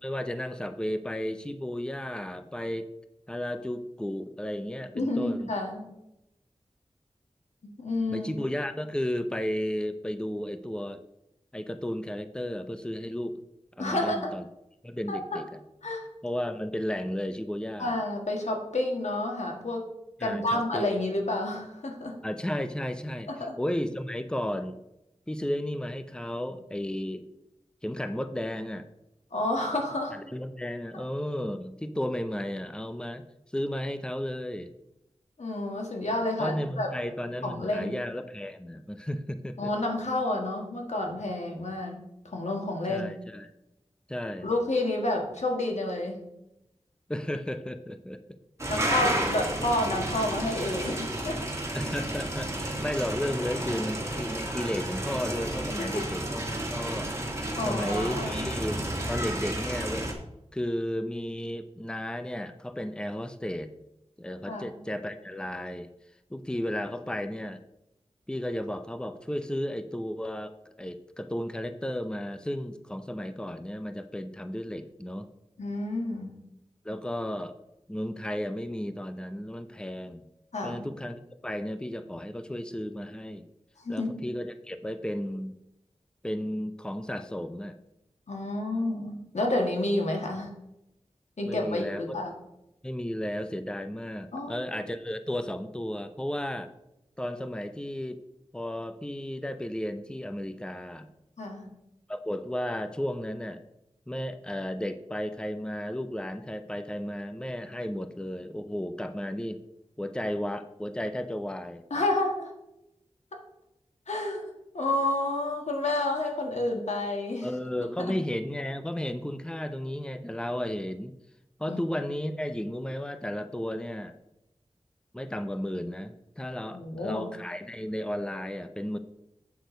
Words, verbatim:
ไม่ว่าจะนั่งสับเวย์ไปชิบูย่าไปฮาราจูกุอะไรอย่างเงี้ยเป็นต้น ค่ะอืไปชิบูย่ามก็คือไปไปดูไอ้ตัวไอ้การ์ตูนคาแรคเตอร์อะเพื่อซื้อให้ลูกเอามาเล่นตอนเขาเป็นเด็กๆอ่ะเพราะว่ามันเป็นแหล่งเลยชิบูย่าอ่าไปช้อปปิ้งเนาะหาพวกกัใช่นดั้มอะไรช้อปปิ้งอย่างนี้หรือเปล่า อ่าใช่ใช่ใช่โอ้ยสมัยก่อนพี่ซื้อไอ้นี่มาให้เขาไอ้เข็มขัดมดแดงอ่ะ อ๋อ ขัดไอ้มดแดงอ่ะเออที่ตัวใหม่ๆอ่ะเอามาซื้อมาให้เขาเลยอืมสุดยอดเลยค่ะเพราะในเมืองแบบไทยตอนนั้นมันของเล่นหายากและแพงอ่ะ อ๋อนำเข้าอ่ะเนาะเมื่อก่อนแพงมากของลงของเล่ใช่นใช่ใช่ ลูกพี่นี้แบบโชคดีจังเลย นำเข้าแบบพ่อนำเข้ามาให้เอง ไม่หรอกเรื่องเนื้อคือมันกิเลสของพ่อด้วยเพราะสมัยเด็กๆพ่อพ่ออ๋สมัยอที่ตอนเด็กๆเนี่ยเว้ยคือมีน้าเนี่ยเขาเป็นแอร์โฮสเตสเออเขาจะค่ะจะไปอไลน์ทุกทีเวลาเขาไปเนี่ยพี่ก็จะบอกเขาบอกช่วยซื้อไอ้ตัวไอ้การ์ตูนคาแรคเตอร์มาซึ่งของสมัยก่อนเนี่ยมันจะเป็นทำด้วยเหล็กเนาะ อืมแล้วก็เมืองไทยอ่ะไม่มีตอนนั้นแล้วมันแพงเพราะฉะนั้นทุกค่ะครั้งที่เขาไปเนี่ยพี่จะขอให้เขาช่วยซื้อมาให้แล้วก็พี่ก็จะเก็บไว้เป็นเป็นของสะสมอ่ะอ๋อแล้วเดี๋ยวนี้มีอยู่ไหมคะยังไม่เก็บไว้อยู่มีแล้วก็หรือเปล่าไม่มีแล้วเสียดายมากอ๋อเอออาจจะเหลือตัวสองตัวเพราะว่าตอนสมัยที่พอพี่ได้ไปเรียนที่อเมริกา ค่ะปรากฏว่าช่วงนั้นน่ะแม่เอ่อเด็กไปใครมาลูกหลานใครไปใครมาแม่ให้หมดเลยโอ้โหกลับมานี่หัวใจวะหัวใจแทบจะวายอ๋อคุณแม่เอาให้คนอื่นไปเออเขาไม่เห็นไงเขาไม่เห็นคุณค่าตรงนี้ไงแต่เราอะเห็นเพราะทุกวันนี้แม่หญิงรู้ไหมว่าแต่ละตัวเนี่ยไม่ต่ำกว่าหมื่นนะถ้าเราโอ้เราขายในในออนไลน์อ่ะเป็นหมื่น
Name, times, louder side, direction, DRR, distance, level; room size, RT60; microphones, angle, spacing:
voice 1, 0.0-2.9 3.3-5.5 8.1-11.0 11.5-13.4 13.8-14.4 14.8-15.6 16.2-18.0 20.2-20.9 22.2-24.8 25.3-27.3 27.8-28.9 30.1-33.2 33.5-34.7 36.4-39.7 42.9-43.5 44.1-44.5 47.1-48.2 48.8-49.1 51.7-57.1 57.6-58.8 59.1-60.1 60.5-63.7 64.2-65.9 66.3-67.6 68.3-75.3 76.8-77.5 77.9-80.3 80.6-83.4 83.9-85.5 86.2-87.7 91.4-92.2 92.8-96.7 97.2-98.2 98.5-101.1 102.1-103.6 104.1-109.6 110.0-111.8 117.4-121.1 121.6-124.1 125.1-129.0, left 1 dB, 5° left, 9 dB, 0.7 m, -33 dB
voice 2, 4.9-5.9 7.6-8.3 13.8-14.3 15.1-15.2 15.8-16.1 17.8-19.8 20.2-22.2 23.3-23.5 29.3-30.2 35.4-36.9 37.4-38.0 39.6-42.0 42.2-43.1 44.4-46.2 48.7-51.4 55.8-56.0 57.6-58.5 64.5-64.8 75.6-76.4 80.5-80.9 83.8-84.2 88.3-90.5 91.4-92.3 94.3-94.6 101.4-101.7 111.9-112.5 114.1-114.5 114.7-117.5 118.1-118.2 121.7-121.8 126.7-127.3, left 2 dB, 80° left, 2 dB, 1.9 m, -30 dB
sound 1, 48.6-60.1, right 1 dB, 25° right, 2.2 m, -32 dB
8.3 x 6.1 x 5.2 m, 0.86 s
wide cardioid pair, 55°, 12 cm